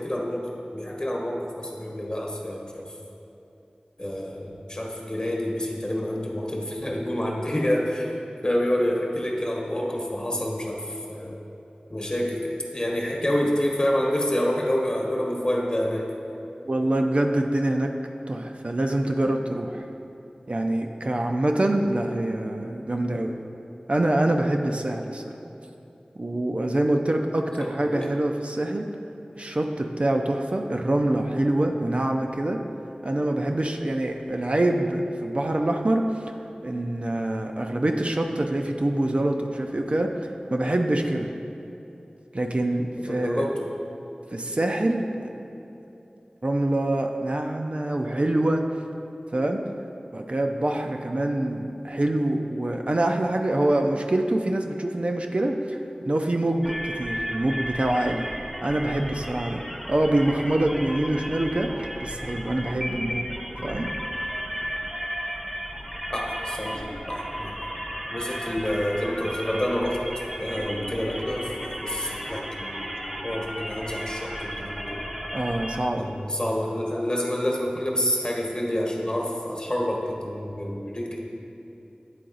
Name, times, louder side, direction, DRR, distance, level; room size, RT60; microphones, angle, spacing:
voice 1, 0.0-2.9 4.0-8.1 8.4-11.4 11.9-16.1 27.6-28.1 43.1-43.7 66.1-67.5 68.1-70.0 70.4-72.7 73.2-75.1 76.0-81.2, equal, 35° left, -1 dB, 1.0 m, -28 dB
voice 2, 16.6-17.9 18.3-19.9 20.5-23.4 23.9-25.4 26.2-28.9 29.4-32.6 33.0-36.0 36.6-40.1 40.5-41.3 42.3-43.5 44.3-45.5 46.4-48.6 49.3-49.6 50.1-55.8 56.1-58.3 58.6-61.7 62.0-63.3 63.6-63.9 75.3-76.1, right 1 dB, 45° right, 3 dB, 0.4 m, -25 dB
sound 1, 56.6-75.8, equal, ahead, 0.7 m, -34 dB
9.2 x 3.8 x 3.8 m, 2.8 s
wide cardioid pair, 45°, 3 cm